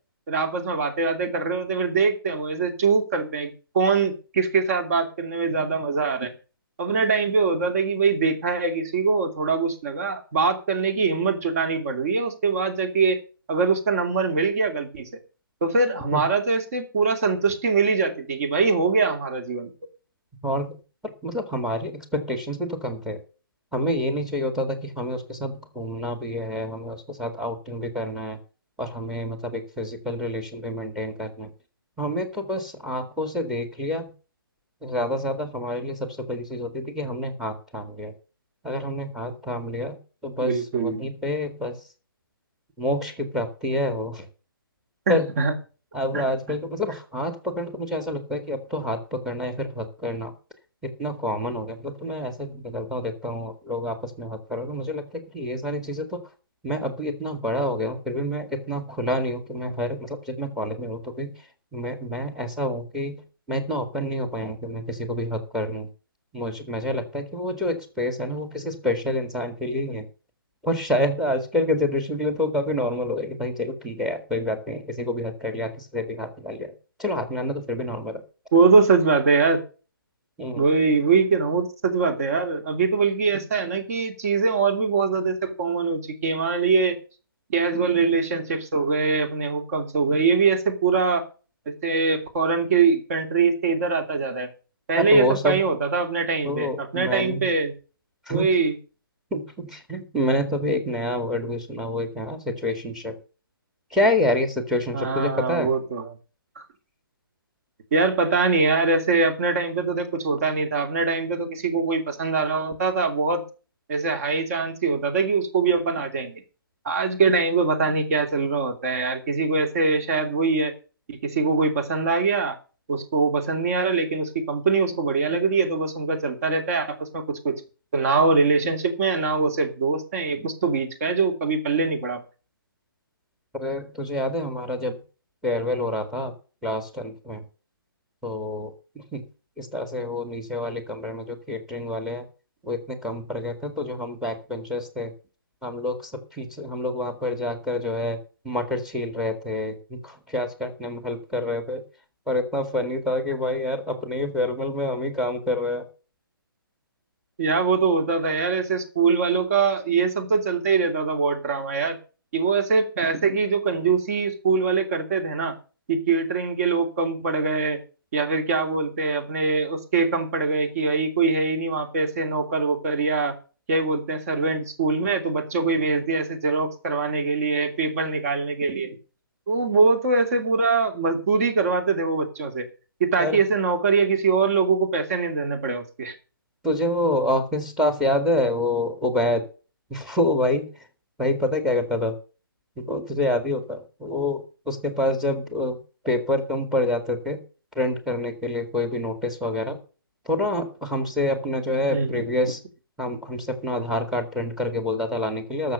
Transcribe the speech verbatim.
फिर आपस में बातें-वातें कर रहे होते हैं, फिर देखते हैं वो ऐसे चूज़ करते हैं, कौन किसके साथ बात करने में ज़्यादा मज़ा आ रहा है। अपने टाइम पे होता था कि भई देखा है किसी को, थोड़ा कुछ लगा, बात करने की हिम्मत जुटानी पड़ रही है, उसके बाद जाके अगर उसका नंबर मिल गया गलती से, तो फिर हमारा तो इससे पूरा संतुष्टि मिल ही जाती थी कि भाई हो गया हमारा जीवन तो। और पर मतलब हमारे एक्सपेक्टेशंस भी तो कम थे। हमें ये नहीं चाहिए होता था कि हमें उसके साथ घूमना भी है, हमें उसके साथ आउटिंग भी करना है और हमें मतलब एक फ़िज़िकल रिलेशन भी मेंटेन करना है। हमें तो बस आँखों से देख लिया, ज़्यादा से ज़्यादा हमारे लिए सबसे बड़ी चीज़ होती थी कि हमने हाथ थाम लिया। अगर हमने हाथ थाम लिया, तो बस बिल्कुल। वहीं पे बस मोक्ष की प्राप्ति है वो। पर अब आजकल तो मतलब हाथ पकड़ना तो मुझे ऐसा लगता है कि अब तो हाथ पकड़ना या फिर हग करना इतना कॉमन हो गया। मतलब तो मैं ऐसे निकलता हूँ, देखता हूँ लोग आपस में हग कर रहे हैं, तो मुझे लगता है कि ये सारी चीज़ें तो मैं अभी इतना बड़ा हो गया हूँ, फिर भी मैं इतना खुला नहीं हूँ कि मैं हर मतलब जब मैं कॉलेज में हूँ तो भी मैं मैं ऐसा हूँ कि मैं इतना ओपन नहीं हो पाया हूँ कि मैं किसी को भी हग कर लूँ। मुझे मुझे लगता है कि वो जो एक स्पेस है ना, वो किसी स्पेशल इंसान के लिए ही है। और शायद आजकल के जनरेशन के लिए तो काफ़ी नॉर्मल हो गया कि भाई चलो ठीक है यार, कोई बात नहीं, किसी को भी हग कर लिया, किसी से भी हाथ मिला लिया। चलो हाथ मिलाना तो फिर भी नॉर्मल है। वो तो सच बात है यार। हुँ, वही वही कह रहा हूँ, वो तो सच बात है यार। अभी तो बल्कि ऐसा है ना कि चीजें और भी बहुत ज्यादा ऐसे कॉमन हो चुकी है। मान लिए कैजुअल रिलेशनशिप्स हो गए, अपने हुकअप्स हो गए, ये भी ऐसे पूरा जैसे फॉरेन की कंट्रीज से इधर आता जा रहा है। हाँ, पहले तो ये वो सब कहीं सब होता था अपने टाइम पे, तो अपने टाइम पे मैंने वही। मैंने तो अभी एक नया वर्ड भी सुना, वो एक है ना सिचुएशनशिप। क्या है यार ये सिचुएशनशिप, तुझे हाँ पता है? वो तो है। यार पता नहीं यार, ऐसे अपने टाइम पे तो देख कुछ होता नहीं था। अपने टाइम पे तो किसी को कोई पसंद आ रहा होता था, बहुत ऐसे हाई चांस ही होता था कि उसको भी अपन आ जाएंगे। आज के टाइम पे पता नहीं क्या चल रहा होता है यार। किसी को ऐसे शायद वही है कि किसी को कोई पसंद आ गया, उसको वो पसंद नहीं आ रहा, लेकिन उसकी कंपनी उसको बढ़िया लग रही है, तो बस उनका चलता रहता है आपस में कुछ कुछ। तो ना वो रिलेशनशिप में है, ना वो सिर्फ दोस्त हैं, ये कुछ तो बीच का है जो कभी पल्ले नहीं पड़ा। अरे तुझे याद है हमारा जब फेयरवेल हो रहा था क्लास टेंथ में, तो इस तरह से वो नीचे वाले कमरे में जो केटरिंग वाले हैं वो इतने कम पड़ गए थे, तो जो हम बैक बेंचर्स थे, हम लोग सब पीछे हम लोग वहाँ पर जाकर जो है मटर छील रहे थे, प्याज काटने में हेल्प कर रहे थे। और इतना फनी था कि भाई यार अपने ही फेयरवेल में हम ही काम कर रहे हैं। यार वो तो होता था यार, ऐसे स्कूल वालों का ये सब तो चलता ही रहता था, बहुत ड्रामा यार। कि वो ऐसे पैसे की जो कंजूसी स्कूल वाले करते थे ना, कि केटरिंग के लोग कम पड़ गए, या फिर क्या बोलते हैं अपने उसके कम पड़ गए कि भाई कोई है ही नहीं वहां पे ऐसे नौकर वोकर, या क्या ही बोलते हैं सर्वेंट स्कूल में, तो बच्चों को ही भेज दिया ऐसे जेरोक्स करवाने के लिए, पेपर निकालने के लिए। तो वो तो ऐसे पूरा मजदूरी करवाते थे वो बच्चों से, कि ताकि यार ऐसे नौकर या किसी और लोगों को पैसे नहीं देने पड़े उसके। तुझे वो ऑफिस स्टाफ याद है, वो उबैद? वो भाई भाई पता है क्या करता था? वो तुझे याद ही होता, वो उसके पास जब पेपर कम पड़ जाते थे प्रिंट करने के लिए कोई भी नोटिस वगैरह, तो ना हमसे अपना जो है हम्म। प्रीवियस हम हमसे अपना आधार कार्ड प्रिंट करके बोलता था लाने के लिए।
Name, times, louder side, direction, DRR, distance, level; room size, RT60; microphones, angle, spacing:
voice 1, 0.3-3.5 3.7-6.3 6.8-13.2 13.5-15.1 15.6-19.7 40.4-41.1 45.1-45.5 46.1-46.2 78.5-79.6 80.6-87.0 87.5-91.2 91.7-94.5 94.9-97.7 98.3-98.8 104.9-106.1 107.9-113.4 113.9-116.4 116.8-120.7 121.1-122.5 122.9-127.5 127.9-132.2 157.4-162.0 162.3-165.6 165.9-167.8 168.1-173.4 173.7-179.0 179.5-182.7 183.0-186.1 201.9-202.2, right 4 dB, 40° right, 5 dB, 2.8 m, -23 dB
voice 2, 20.4-20.7 21.2-23.2 23.7-28.4 28.8-31.5 32.0-34.1 34.8-38.1 38.6-41.8 42.8-44.3 45.1-45.3 45.9-50.3 50.8-56.2 56.6-61.3 61.7-63.2 63.5-65.9 66.3-70.1 70.6-76.7 77.0-78.2 80.4-80.6 95.0-95.7 96.4-97.5 98.3-98.5 99.3-103.2 103.9-105.7 133.5-135.0 135.4-136.3 136.6-137.4 138.2-139.2 139.6-142.3 142.6-145.1 145.6-148.2 148.4-151.8 152.3-155.9 183.2-183.4 186.6-189.5 189.9-190.7 191.2-192.1 192.8-195.8 196.0-197.4 197.8-199.8 200.3-202.6 203.0-205.7, left 1 dB, 5° right, 8 dB, 2.1 m, -27 dB
13.5 x 6.7 x 6.7 m, 0.35 s
figure-of-eight pair, 140°, 12 cm